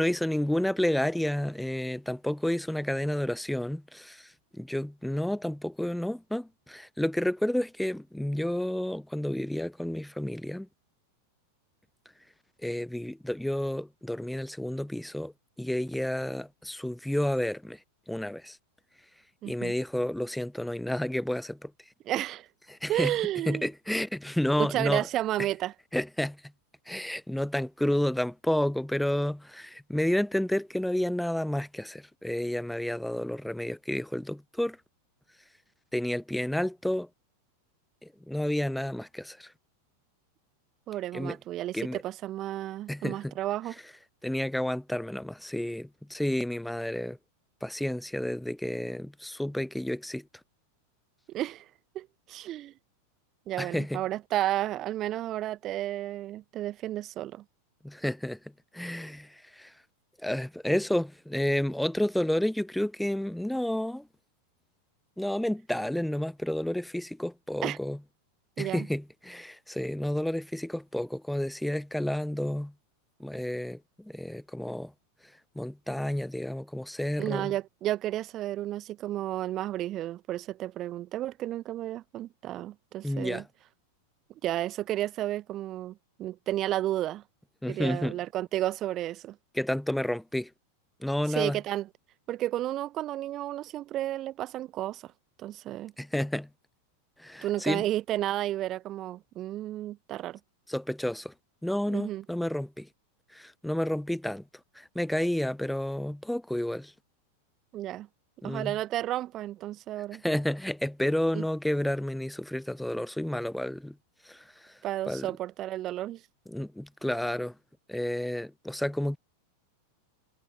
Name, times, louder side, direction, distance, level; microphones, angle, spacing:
voice 1, 0.0-10.7 12.6-15.3 15.6-17.8 18.1-18.6 19.4-21.7 22.7-23.1 23.5-25.1 25.9-26.5 26.9-34.8 35.9-37.1 38.0-39.5 41.1-41.4 41.7-42.0 42.9-43.4 44.2-47.2 47.6-50.3 53.6-54.0 57.8-58.4 58.7-59.7 60.2-64.1 65.2-68.0 68.6-72.7 73.2-74.9 75.5-77.5 83.0-83.4 87.6-88.2 89.5-90.5 91.0-91.6 96.0-96.5 97.2-97.8 100.7-101.3 101.6-102.9 103.3-104.4 104.7-106.9 108.4-108.8 110.2-114.0 114.2-114.8 115.1-115.3 116.5-117.5 117.9-119.2, left 1 dB, ahead, 0.8 m, -30 dB
voice 2, 19.4-19.7 22.1-22.5 22.9-23.7 24.6-25.7 40.9-43.7 51.3-51.7 51.9-52.7 53.5-57.4 67.6-67.8 68.6-68.9 77.2-83.4 84.4-87.2 87.7-89.4 91.3-91.9 92.3-95.1 95.4-95.9 97.4-100.4 101.9-102.2 107.7-108.1 108.4-110.2 111.3-111.4 114.8-116.2, right 14 dB, 35° right, 1.2 m, -32 dB
figure-of-eight pair, 90°, 0 cm